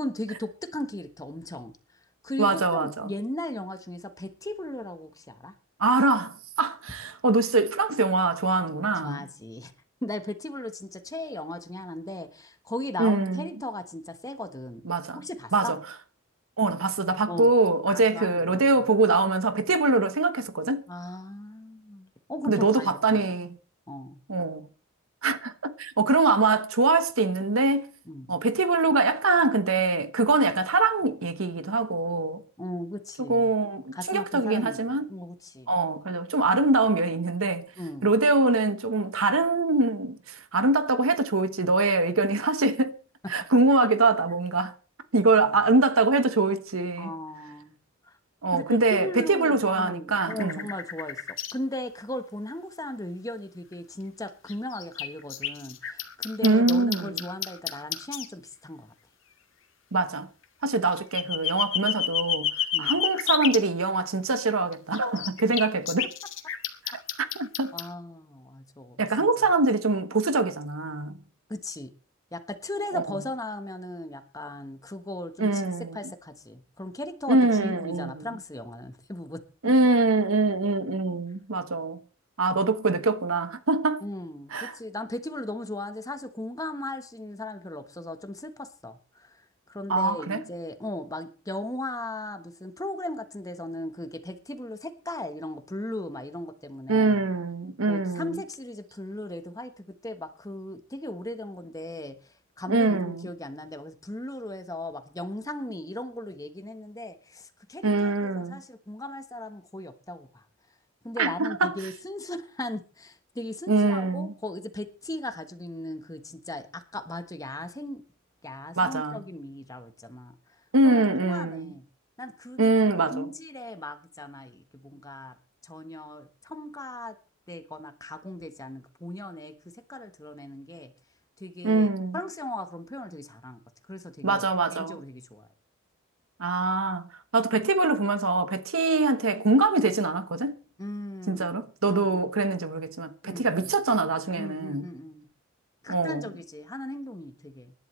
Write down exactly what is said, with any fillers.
되게 독특한 캐릭터 엄청. 그리고 맞아, 좀 맞아. 옛날 영화 중에서 베티 블루라고 혹시 알아? 알아. 아, 어, 너 진짜 프랑스 영화 좋아하는구나. 좋아하지. 나 베티 블루 진짜 최애 영화 중에 하나인데 거기 나오는 음, 캐릭터가 진짜 세거든. 맞아. 혹시 맞아. 봤어? 어, 나 봤어. 나 어, 봤고, 어제 그 맞아. 로데오 보고 나오면서 베티블루를 생각했었거든? 아, 어 그럼 근데 더 너도 봐야겠다. 봤다니, 어, 어. 어, 그런 거 아마 좋아할 수도 있는데, 음, 어, 베티블루가 약간, 근데, 그거는 약간 사랑 얘기이기도 하고, 어, 그치. 조금 가슴 아픈 충격적이긴 사랑 얘기. 하지만, 어, 그치. 어, 그래도 좀 아름다운 면이 있는데, 응. 로데오는 조금 다른, 아름답다고 해도 좋을지, 너의 의견이 사실 궁금하기도 하다, 뭔가. 이걸 아름답다고 해도 좋을지. 어. 근데 어, 근데 베티블루 베티블루는 좋아하니까, 어, 음. 정말 좋아했어. 근데 그걸 본 한국 사람들 의견이 되게 진짜 극명하게 갈리거든. 근데 너는 그걸 음, 좋아한다니까 나랑 취향이 좀 비슷한 것 같아. 맞아. 사실 나 어저께 그 영화 보면서도 아, 응. 한국 사람들이 이 영화 진짜 싫어하겠다. 그 생각했거든? 아, 맞아. 약간 한국 진짜. 사람들이 좀 보수적이잖아. 그치. 약간 틀에서 어. 벗어나면은 약간 그걸 좀 음, 질색팔색하지. 그런 캐릭터가 또 주인공이잖아. 음, 프랑스 영화는 대부분. 음, 음, 음, 음, 맞아. 아, 너도 그거 느꼈구나. 음, 그치. 난 베티블루 너무 좋아하는데 사실 공감할 수 있는 사람이 별로 없어서 좀 슬펐어. 그런데 아, 그래? 이제 어 막 영화 무슨 프로그램 같은 데서는 그게 베티블루 색깔 이런 거 블루 막 이런 것 때문에 음, 뭐 삼색 음, 시리즈 블루 레드 화이트 그때 막 그 되게 오래된 건데 감독 이름 음, 기억이 안 나는데 막 그래서 블루로 해서 막 영상미 이런 걸로 얘기는 했는데 그 캐릭터에 대해서 음, 사실 공감할 사람은 거의 없다고 봐. 근데 나는 되게 순수한 되게 순수하고 음, 거 이제 베티가 가지고 있는 그 진짜 아까 맞죠 야생 맞아. 야성적인 미라고 했잖아. 음, 그런 게 통하네. 음, 난 그게 딱 음, 맞아. 본질에 막 있잖아. 이게 뭔가 전혀 첨가되거나 가공되지 않은 그 본연의 그 색깔을 드러내는 게 되게 음, 프랑스 영화가 그런 표현을 되게 잘하는 것 같아. 그래서 되게 맞아, 맞아. 개인적으로 되게 좋아해. 아, 나도 베티블루 보면서 베티한테 공감이 되진 않았거든? 음, 진짜로? 너도 음, 그랬는지 모르겠지만, 음, 베티가 음, 미쳤잖아, 음, 음, 음, 나중에는. 음. 어, 극단적이지. 하는 행동이 되게.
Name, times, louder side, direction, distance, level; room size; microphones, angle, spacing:
voice 1, 0.0-1.7 2.2-5.5 9.0-9.7 10.0-14.8 15.1-15.8 17.3-17.5 17.9-18.7 20.9-23.2 23.9-24.2 28.1-28.3 32.6-33.5 33.9-35.7 37.8-38.1 45.5-45.6 47.0-47.8 48.0-48.1 48.5-51.2 51.5-58.9 62.7-63.0 67.7-69.3 71.5-71.9 72.3-75.6 75.9-79.4 84.0-89.4 89.7-97.2 97.8-110.4 111.0-118.0 118.4-120.3 120.8-121.8 122.2-122.7 123.1-125.3 125.6-127.1 127.5-129.6 129.9-130.9 131.4-133.6 133.9-134.4 134.7-135.5 140.8-142.3 143.2-143.7 144.4-145.3 145.8-147.7, left 1 dB, 15° left, 1.2 m, -37 dB
voice 2, 2.4-3.1 5.8-9.2 13.0-13.4 14.8-15.2 15.5-15.8 16.6-20.9 22.5-23.6 24.3-24.7 25.2-27.9 28.3-32.4 33.2-35.1 35.7-37.6 38.0-43.0 43.3-44.7 45.1-47.1 48.4-50.7 56.4-57.2 59.9-60.3 60.6-62.5 62.8-66.1 67.3-67.7 69.0-71.2 72.9-73.0 75.4-76.0 77.3-78.2 79.6-82.0 82.4-84.0 84.5-84.8 89.9-90.4 96.9-98.4 102.7-103.3 107.8-108.6 111.2-111.7 113.7-114.3 118.8-119.2 120.7-121.7 122.6-123.3 131.6-132.2 134.2-135.0 136.4-137.1 137.3-140.5 141.3-144.9 145.9-146.2, right 3 dB, 85° right, 1.2 m, -24 dB
sound 1, 50.2-51.5 53.7-53.8 54.5-58.3 60.7-63.6 64.5-67.9, left 10 dB, 65° left, 1.6 m, -30 dB
25.5 x 11.5 x 3.2 m
head